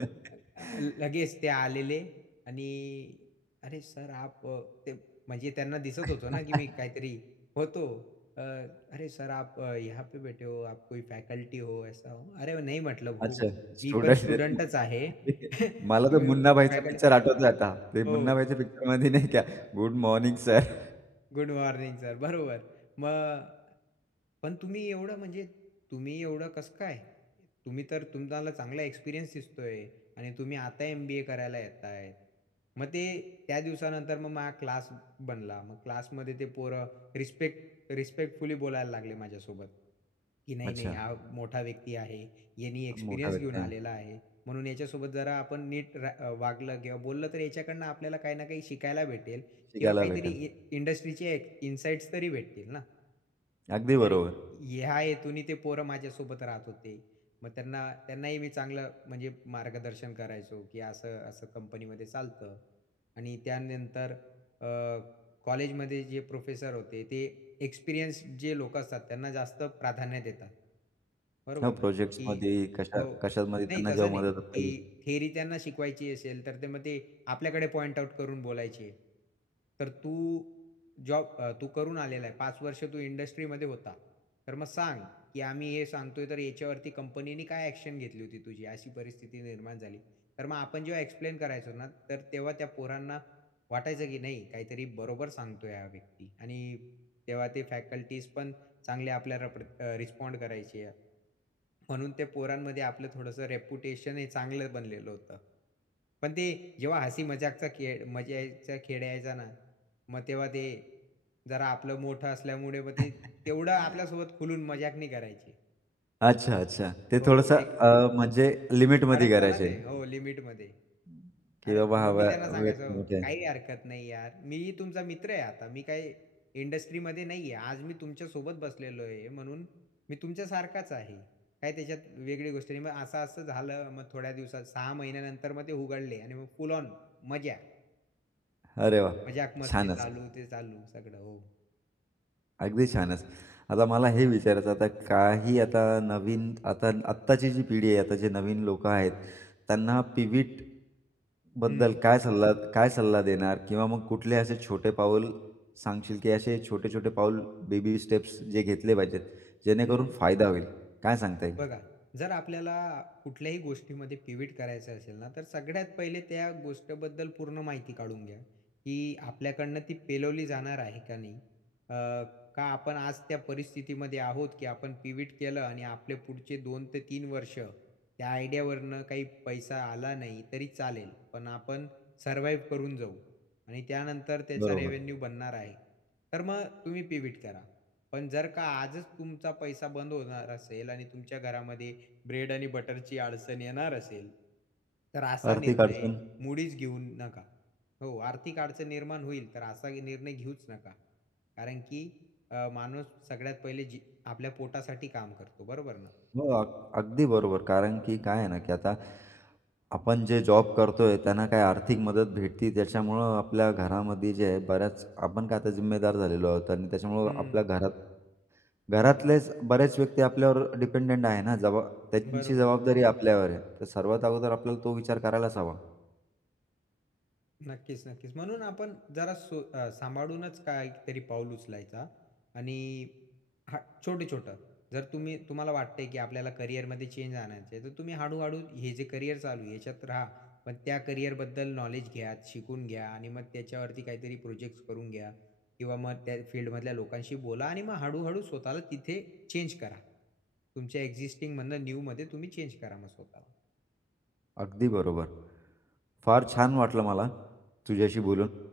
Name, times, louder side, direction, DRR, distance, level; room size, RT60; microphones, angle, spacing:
voice 1, 0.3-2.1 2.5-3.2 3.6-5.0 5.3-7.2 7.6-8.0 8.4-13.4 13.8-15.1 15.5-16.4 16.7-17.0 18.0-18.4 21.3-22.6 23.0-23.5 24.4-25.5 25.9-27.0 27.7-29.9 30.2-32.1 32.8-37.6 37.9-39.7 40.5-42.3 42.6-44.2 44.5-49.4 49.8-52.9 54.0-54.2 54.6-57.0 57.4-62.6 63.2-64.2 64.6-65.1 65.4-70.5 71.5-71.9 72.2-72.4 72.9-73.2 73.7-74.2 74.5-78.9 79.8-80.5 81.0-84.0 84.5-85.1 85.3-90.0 90.4-93.2 93.7-96.8 97.3-98.6 98.9-100.9 101.9-105.4 106.2-109.5 110.1-110.8 111.5-113.1 113.5-115.4 117.1-117.7 119.1-120.7 121.6-126.2 126.5-129.7 130.1-131.2 131.6-137.0 137.2-137.6 139.3-141.4 151.7-152.0 159.8-160.1 161.6-161.8 162.1-168.4 168.8-171.4 171.9-172.3 172.6-177.7 178.2-181.9 182.2-183.2 183.7-185.8 186.3-187.7 188.1-191.9 192.2-194.3 195.1-196.1 196.4-197.4 198.0-200.9 201.6-202.1 202.5-204.0 204.2-206.1 217.2-217.6 222.2-222.7 227.6-232.1 232.5-233.1 233.7-234.6 234.9-240.3 240.7-245.3 245.8-250.0 250.8-253.4, left 3 dB, 50° left, 13 dB, 1.0 m, -36 dB
voice 2, 13.2-13.5 13.9-14.4 15.8-16.7 17.0-18.5 18.8-20.8 40.6-41.0 43.0-43.7 49.7-50.2 53.7-54.3 71.6-74.7 116.2-119.7 121.1-121.2 121.7-123.3 138.8-139.1 139.7-140.0 142.6-150.5 151.6-155.3 155.9-159.1 159.6-160.7 161.0-161.6 184.6-184.9 195.4-196.2 206.3-206.7 206.9-209.1 209.9-214.9 215.2-217.9 218.9-225.8 254.6-255.3 256.3-257.3 257.9-258.5, right 1 dB, 15° right, 12 dB, 0.8 m, -26 dB
30.0 x 24.5 x 6.0 m, 0.94 s
head